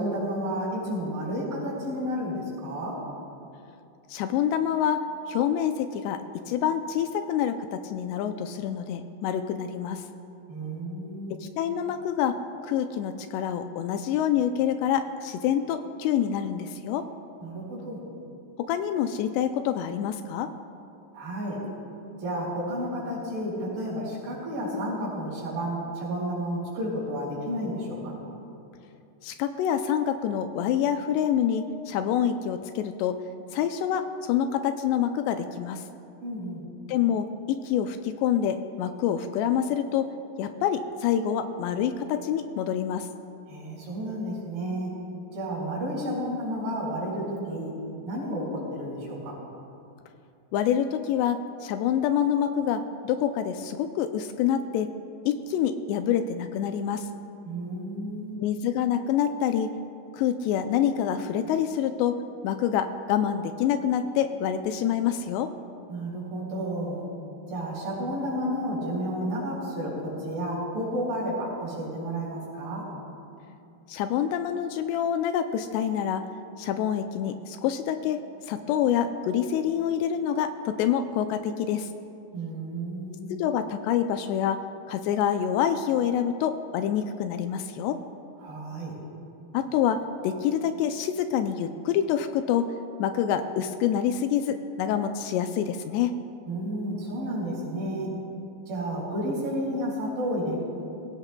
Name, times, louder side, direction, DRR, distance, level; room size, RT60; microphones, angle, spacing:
voice 1, 0.0-3.0 10.5-11.3 17.4-18.0 21.1-21.6 22.2-28.1 36.2-36.7 43.5-44.9 45.3-47.7 48.1-49.3 57.4-58.4 65.9-67.0 67.5-72.8 82.3-83.3 88.4-88.9 96.5-98.1 98.7-100.6, equal, 60° right, -5 dB, 5.9 m, -31 dB
voice 2, 4.1-5.0 5.3-6.2 6.5-10.0 11.3-12.4 12.6-17.1 18.6-20.5 29.2-33.2 33.5-35.8 36.9-40.1 40.4-43.1 50.5-54.9 55.3-57.0 58.4-59.7 60.1-65.5 73.9-76.2 76.6-78.2 78.5-81.9 83.3-84.6 84.9-88.0 89.5-92.7 93.0-96.2, left 9 dB, 85° left, 8 dB, 2.6 m, -26 dB
21.5 x 17.0 x 2.3 m, 2.7 s
omnidirectional pair, 5.0 m